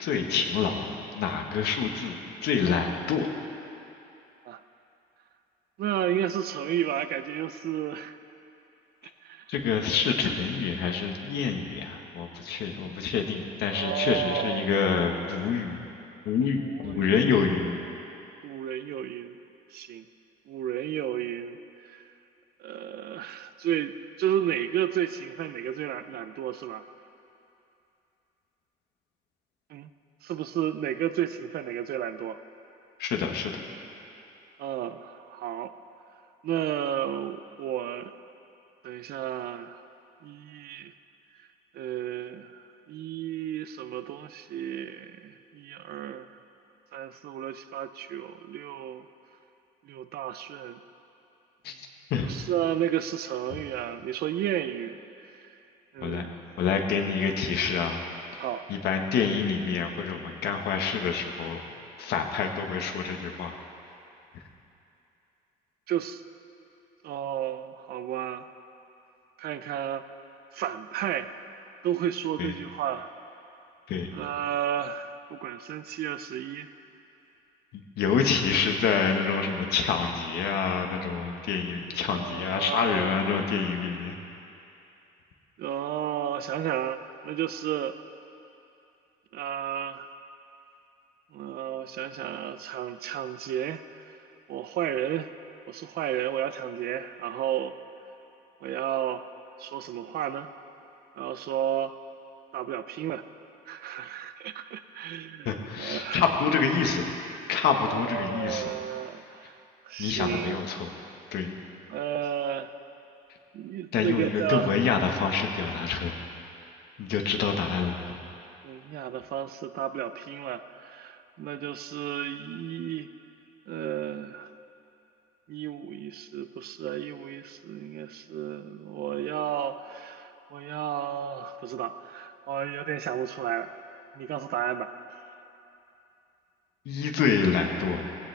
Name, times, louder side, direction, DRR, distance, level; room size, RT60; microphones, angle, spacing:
voice 1, 0.0-3.3 9.5-15.8 16.2-17.8 33.0-33.5 51.6-51.7 52.1-52.3 56.0-56.3 56.6-58.0 58.7-61.6 62.0-63.6 72.4-72.5 73.9-74.1 78.0-84.1 105.4-107.0 107.5-108.7 110.0-110.9 111.3-111.5 113.9-116.2 117.0-118.1 136.8-138.0, left 6 dB, 75° left, 3 dB, 1.5 m, -27 dB
voice 2, 5.8-8.2 9.2-9.5 13.7-14.8 16.6-17.2 18.4-19.4 19.7-20.0 20.5-21.6 21.8-22.0 22.6-26.8 29.7-29.9 30.2-32.4 34.6-35.7 36.4-38.1 38.8-39.8 40.2-40.9 41.7-46.3 46.9-49.0 49.8-50.8 52.2-54.9 55.9-56.4 58.4-58.6 65.9-66.2 67.0-68.5 69.4-70.1 70.5-71.3 71.8-73.1 74.1-76.7 78.1-78.3 82.1-83.1 85.6-87.9 89.3-90.1 91.3-94.1 94.5-95.3 95.7-97.7 98.6-99.2 99.6-100.5 101.2-102.0 102.5-103.2 103.7-106.2 107.8-109.5 109.8-110.6 111.9-112.7 113.5-114.7 118.6-123.1 123.7-124.5 125.5-133.7 134.2-135.2, right 10 dB, 65° right, 11 dB, 0.7 m, -32 dB
19.0 x 16.0 x 3.5 m, 2.8 s
cardioid pair, 110°, 17 cm